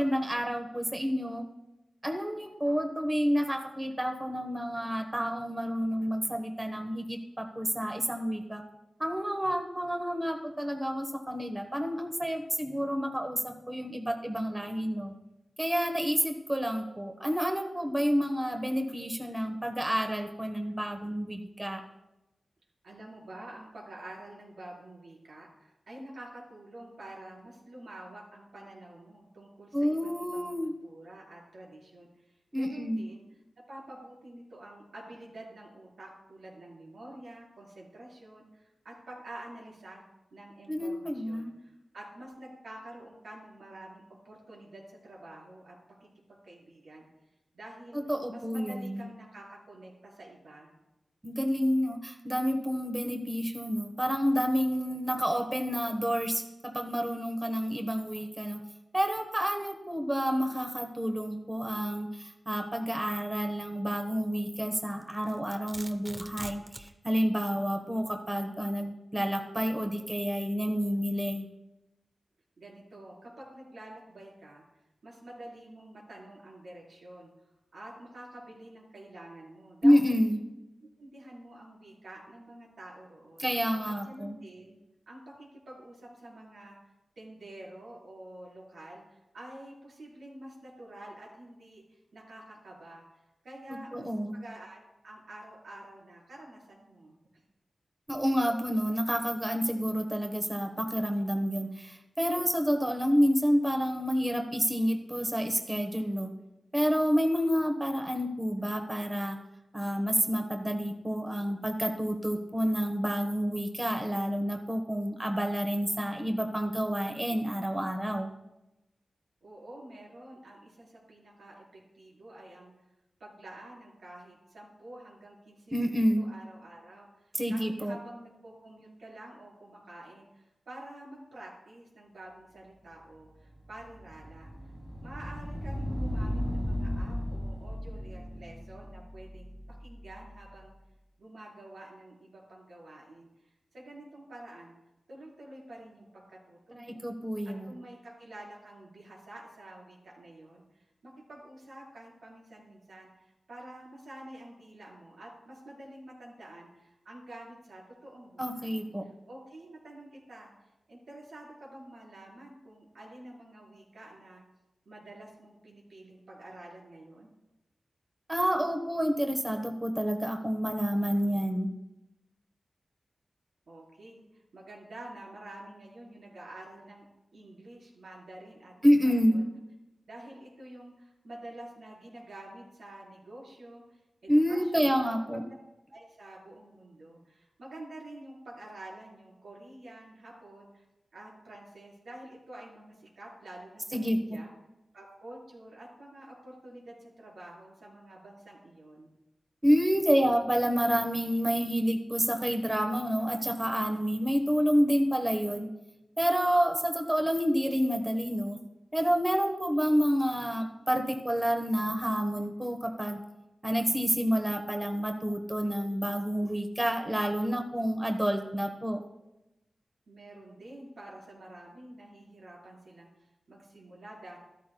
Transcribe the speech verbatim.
Magandang araw po sa inyo. Alam niyo po, tuwing nakakakita ako ng mga taong marunong magsalita ng higit pa po sa isang wika, ang mga panganganga po talaga ako sa kanila. Parang ang saya po siguro makausap po yung iba't ibang lahi, no? Kaya naisip ko lang po, ano-ano po ba yung mga benepisyo ng pag-aaral po ng bagong wika? Alam mo ba, ang pag-aaral ng bagong wika ay nakakatulong para mas lumawak ang pananaw mo tungkol sa iba't ibang Oh, kultura at tradisyon. Gayun din, mm. napapabuti nito ang abilidad ng utak tulad ng memorya, konsentrasyon, at pag-aanalisa ng Ganun pala. impormasyon. At mas nagkakaroon ka ng maraming oportunidad sa trabaho at pakikipagkaibigan dahil Totoo mas po yun. madali kang nakakakonekta sa iba. Ang galing 'no, dami pong benepisyo 'no, parang ang daming naka-open na doors kapag marunong ka ng ibang wika 'no. Pero paano po ba makakatulong po ang, ah, pag-aaral ng bagong wika sa araw-araw na buhay? Halimbawa po kapag, ah, naglalakbay o di kaya'y namimili. Ganito, kapag naglalakbay ka, mas madali mong matanong ang direksyon at makakabili ng kailangan mo dahil Mm, intindihan mo ang wika ng mga tao roon. kaya nga At po. gano'n din, ang pakikipag-usap sa mga tendero o lokal ay posibleng mas natural at hindi nakakakaba. Kaya mas Totoo. magaan ang araw-araw na karanasan mo. Oo nga po 'no, nakakagaan siguro talaga sa pakiramdam yun. Pero sa totoo lang minsan parang mahirap isingit po sa schedule 'no. Pero may mga paraan po ba para, ah, mas mapadali po ang pagkatuto po ng bagong wika lalo na po kung abala rin sa iba pang gawain araw-araw? Oo, meron. Ang isa sa pinaka-epektibo ay ang paglaan ng kahit sampu hanggang labinlima minuto Mm, araw-araw, sige kahit po. habang nagko-commute ka lang o kumakain, para mag-practice ng bagong salita o parirala. Maaari ka rin gumamit ng mga app o audio le- lesson na pwedeng pakinggan habang gumagawa ng iba pang gawain. Sa ganitong paraan, tuloy-tuloy pa rin yung pagkatuto Try ko mo. po At yun. kung may kakilala kang bihasa sa wika na yon, makipag-usap kahit paminsan-minsan para masanay ang dila mo at mas madaling matandaan ang gamit sa totoong buhay. Okey po. Okay, matanong kita, interesado ka bang malaman kung alin ang mga wika na madalas mong pinipiling pag-aralan ngayon? Ah, opo, interesado po talaga akong malaman 'yan. Okay, maganda na marami ngayon yung nag-aaral ng English, Mandarin at Espanyol Mm. dahil ito yung madalas na ginagamit sa negosyo, Hmm, kaya edukasyon nga at po. paglalakbay sa buong mundo. Maganda rin yung pag-aralan yung Korean, Hapon at Pranses dahil ito ay mga sikat lalo na sa Sige po. media, pop culture at mga oportunidad sa trabaho sa mga bansang iyon. Hmm, kaya pala maraming mahihilig po sa K-drama 'no, at saka anime, may tulong din pala yun. Pero sa totoo lang hindi rin madali 'no? Pero meron po bang mga partikular na hamon po kapag, ah, nagsisimula palang matuto ng bagong wika lalo na kung adult na po? Meron din para sa marami, nahihirapan silang magsimula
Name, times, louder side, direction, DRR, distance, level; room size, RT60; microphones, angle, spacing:
voice 1, 0.0-1.4 2.0-8.6 9.0-15.1 15.6-21.8 29.7-30.7 32.5-33.0 40.7-41.6 48.1-49.1 51.2-58.6 58.9-62.1 62.5-71.5 79.8-80.4 83.4-84.4 93.7-94.4 98.1-106.3 106.7-109.4 109.7-118.3 125.7-126.2 127.3-127.9 146.8-147.7 158.4-159.0 168.3-171.7 178.8-179.4 184.3-185.4 193.9-194.2 199.6-205.7 206.2-208.6 208.9-213.2 213.6-219.0, equal, 15° right, 5 dB, 1.2 m, -29 dB
voice 2, 22.8-32.3 32.5-33.2 33.7-40.0 40.3-47.1 47.5-48.0 48.3-50.7 72.6-74.6 75.0-77.3 77.7-80.2 80.8-83.5 84.0-84.8 85.1-86.8 87.2-93.0 93.4-97.4 119.4-122.7 123.2-134.5 135.0-139.5 139.8-140.7 141.2-143.3 143.7-144.7 145.1-147.1 147.4-160.5 160.9-164.4 164.8-167.3 173.7-177.0 177.3-178.7 179.0-179.4 180.1-185.2 185.4-185.5 185.9-190.8 191.1-194.5 194.9-199.1 220.1-224.4, right 1 dB, 85° right, -3 dB, 4.6 m, -48 dB
Domestic sounds home sounds, 65.0-66.9, right 2 dB, 35° right, 0.9 m, -43 dB
sound 1, 133.5-140.4, equal, 5° left, 2.0 m, -36 dB
14.0 x 13.5 x 2.3 m, 0.95 s
wide cardioid pair, 80°, 0 cm